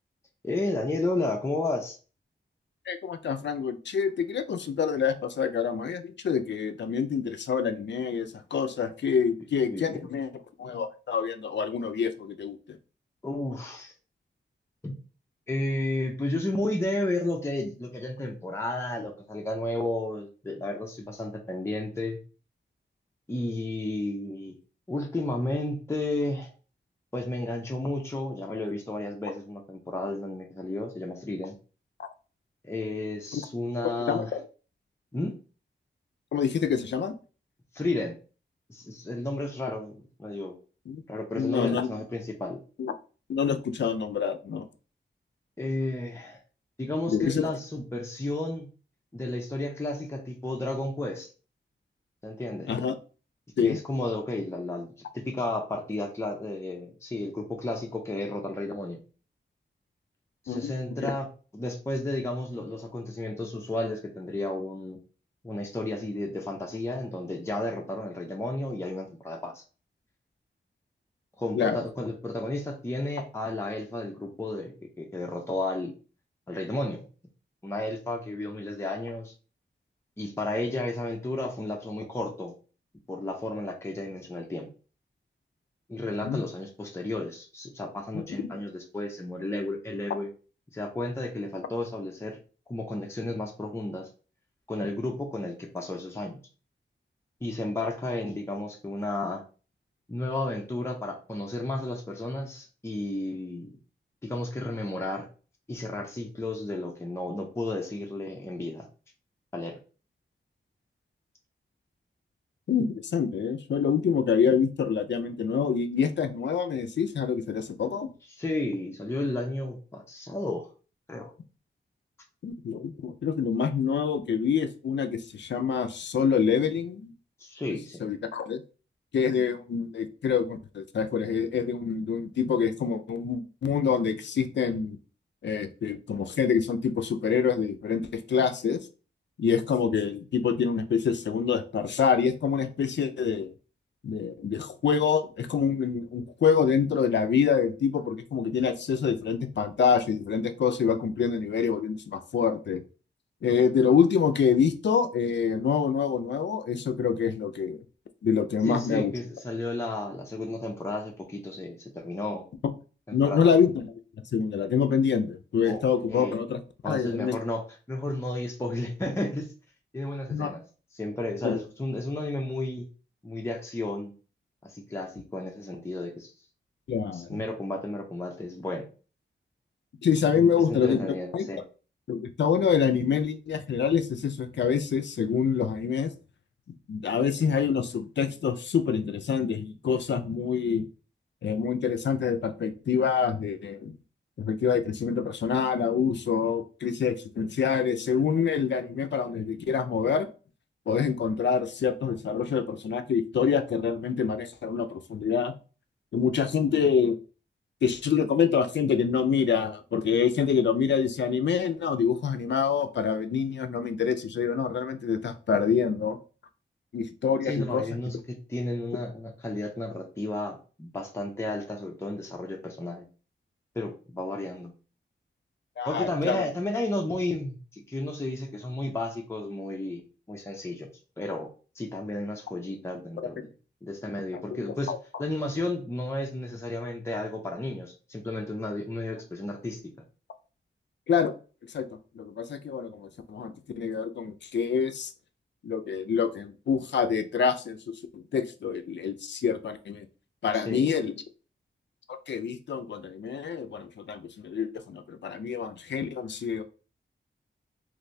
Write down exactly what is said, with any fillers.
Eh, Daniel, hola, ¿cómo vas? Eh, ¿cómo estás, Franco? Che, te quería consultar de la vez pasada que hablamos. Me habías dicho de que también te interesaba el anime y esas cosas. ¿Qué, qué, qué Sí. anime nuevo has estado viendo? O alguno viejo que te guste. Uf. Eh, pues yo soy muy de ver lo que, lo que haya en temporada, lo que salga nuevo, de- la verdad estoy bastante pendiente. Y últimamente, pues me enganchó mucho, ya me lo he visto varias veces, una temporada del anime que salió, se llama Frieren. Es ¿Cómo se llama? una... ¿Mm? ¿Cómo dijiste que se llama? Frieren. Es- es- el nombre es raro, medio raro, pero es el nombre No, del no, personaje principal. no lo he escuchado nombrar, ¿no? Eh, digamos ¿De que qué es se la trata? subversión de la historia clásica tipo Dragon Quest, ¿se entiende? Ajá, Que es sí. como, de, ok, la, la típica partida, cla- eh, sí, el grupo clásico que derrota al Rey Demonio. Se Ujú, bien. centra después de, digamos, lo- los acontecimientos usuales que tendría un- una historia así de, de fantasía, en donde ya derrotaron al Rey Demonio y hay una temporada de paz. Con, prota- Claro. con el protagonista tiene a la elfa del grupo de, que, que- que derrotó al, al Rey Demonio. Una elfa que vivió miles de años y para ella esa aventura fue un lapso muy corto por la forma en la que ella dimensiona el tiempo. Y relata Ujú, los años posteriores, o sea, pasan ochenta años después, se muere el héroe, el héroe y se da cuenta de que le faltó establecer como conexiones más profundas con el grupo con el que pasó esos años. Y se embarca en, digamos que una nueva aventura para conocer más a las personas y, digamos que rememorar y cerrar ciclos de lo que no, no pudo decirle en vida al héroe. interesante, ¿eh? Yo lo último que había visto relativamente nuevo, y, y esta es nueva, me decís, ¿es algo que salió hace poco? Sí, salió el año pasado, creo. Lo último, creo que lo más nuevo que vi es una que se llama Solo Leveling. No Sí, sé si sí. ubicaste, que es de, un, de- creo que sabes cuál es, es de un, de un tipo que es como un mundo donde existen eh, este, como gente que son tipos superhéroes de diferentes clases, y es como que el tipo tiene una especie de segundo despertar, y es como una especie de, de, de juego, es como un, un juego dentro de la vida del tipo, porque es como que tiene acceso a diferentes pantallas y diferentes cosas y va cumpliendo nivel y volviéndose más fuerte. Eh, de lo último que he visto, eh, nuevo, nuevo, nuevo, eso creo que es lo que, de lo que Sí, más me ha sí, que gustado. salió la, la segunda temporada hace poquito, se, se terminó. No, no la he Temporada. visto la segunda, la tengo pendiente. Tuve estado Ok. ocupado con otras No, cosas y entonces también mejor no, mejor no hay spoilers. Tiene buenas no, escenas. Siempre, o sea, es un, es un anime muy, muy de acción, así clásico en ese sentido de que es, es claro. mero combate, mero combate, es bueno. Sí, sí, a mí me Es gusta. Lo que, lo entretenido, sí. lo que está bueno del anime en líneas generales es eso, es que a veces, según los animes, a veces hay unos subtextos súper interesantes y cosas muy, eh, muy interesantes de perspectivas de, de- perspectiva de crecimiento personal, abuso, crisis existenciales. Según el anime para donde te quieras mover, podés encontrar ciertos desarrollos de personajes e historias que realmente manejan una profundidad que mucha gente, que yo le comento a la gente que no mira, porque hay gente que lo mira y dice anime, no, dibujos animados para niños no me interesa. Y yo digo, no, realmente te estás perdiendo Sí, historias y no, hay cosas que... unos que tienen una, una calidad narrativa bastante alta, sobre todo en desarrollo de personaje, pero va variando. Porque Claro, también hay, claro. también hay unos muy, que que uno se dice que son muy básicos, muy, muy sencillos, pero sí también hay unas joyitas dentro de, de este medio, porque pues la animación no es necesariamente algo para niños, simplemente un medio, un medio de expresión artística. Claro, exacto. Lo que pasa es que, bueno, como decíamos antes, tiene que ver con qué es lo que, lo que empuja detrás en su subtexto el, el cierto anime. Para mí, Sí, el mejor que he visto en cuanto a anime, bueno, yo también soy medio viejo, ¿no? Pero para mí Evangelion sigue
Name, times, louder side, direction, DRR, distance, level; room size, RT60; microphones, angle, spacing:
voice 1, 0.4-2.0 9.7-10.1 13.2-13.9 14.8-15.0 15.5-22.2 23.3-24.6 24.9-26.5 27.1-31.6 32.6-34.3 35.1-35.4 37.7-38.1 38.7-40.6 41.1-42.6 45.6-46.4 46.8-48.7 49.1-51.3 52.2-52.7 53.6-59.0 60.4-61.3 61.5-65.0 65.4-69.6 71.4-75.9 76.5-77.0 77.6-79.3 80.2-82.5 83.1-84.7 85.9-90.3 90.7-92.4 92.7-94.1 94.7-96.4 97.4-99.4 100.1-103.7 104.2-105.3 105.7-108.9 109.5-109.8 118.4-120.7 121.1-121.3 127.4-128.0 158.6-162.4 163.2-163.5 165.6-165.8 166.1-166.4 166.8-169.5 169.9-170.6 170.9-172.9 173.2-174.1 174.6-176.3 177.1-178.9 180.3-181.6 217.5-223.1 223.7-224.7 225.8-230.9 231.2-231.5 231.8-233.5 233.8-234.9 235.2-239.8 250.5-250.9, left 2 dB, 15° left, 0 dB, 0.6 m, -32 dB
voice 2, 2.9-10.3 10.6-12.8 32.0-32.1 33.3-33.4 34.1-34.5 36.3-37.1 40.9-41.0 41.4-42.0 42.8-42.9 43.3-44.7 47.1-47.5 52.7-52.9 53.6-53.8 60.5-60.7 71.5-71.8 86.2-86.4 88.1-88.5 112.7-118.1 122.4-127.1 128.0-128.6 129.1-135.0 135.4-138.8 139.4-143.5 144.0-152.8 153.4-157.8 158.2-159.1 162.6-162.7 163.1-163.9 164.3-166.6 166.9-167.4 170.3-170.5 171.4-171.6 176.9-177.4 180.0-181.0 181.3-181.5 182.1-186.1 186.9-190.9 191.4-193.9 194.4-200.3 200.9-205.5 206.1-207.2 207.8-216.2 216.9-217.8 225.8-226.4 233.2-233.3 234.5-235.0 241.1-241.3 241.7-241.9 242.1-245.1 245.6-247.8 248.1-250.1 250.4-251.1 252.1-256.6, left 7 dB, 65° left, 9 dB, 0.4 m, -26 dB
3.2 x 2.6 x 2.6 m, 0.35 s
wide cardioid pair, 120°, 20 cm